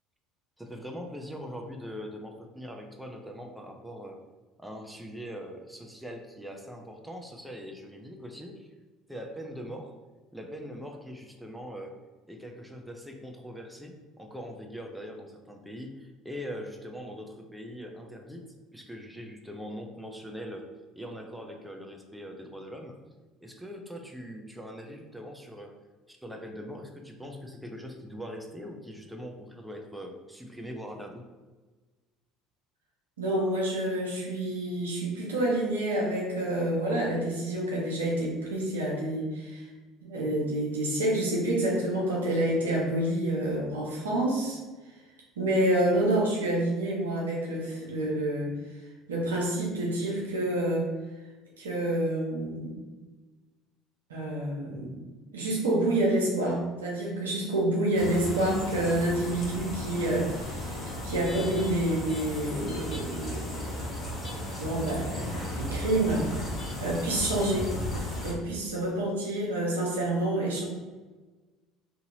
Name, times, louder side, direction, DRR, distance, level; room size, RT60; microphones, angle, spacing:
voice 1, 0.6-4.2 4.6-8.7 9.1-10.0 10.3-12.0 12.3-18.4 18.7-20.7 21.0-23.0 23.4-25.7 26.1-31.3, equal, 5° right, 2 dB, 0.5 m, -41 dB
voice 2, 33.2-39.7 40.0-44.6 45.4-48.5 49.1-50.9 51.6-52.8 54.1-55.0 55.3-63.6 64.6-66.3 66.8-67.7 68.2-70.6, right 1 dB, 80° right, -3 dB, 0.8 m, -28 dB
sound 1, 57.9-68.3, equal, 35° left, 0.9 m, -35 dB
2.8 x 2.6 x 2.7 m, 1.3 s
figure-of-eight pair, 60°, 0 cm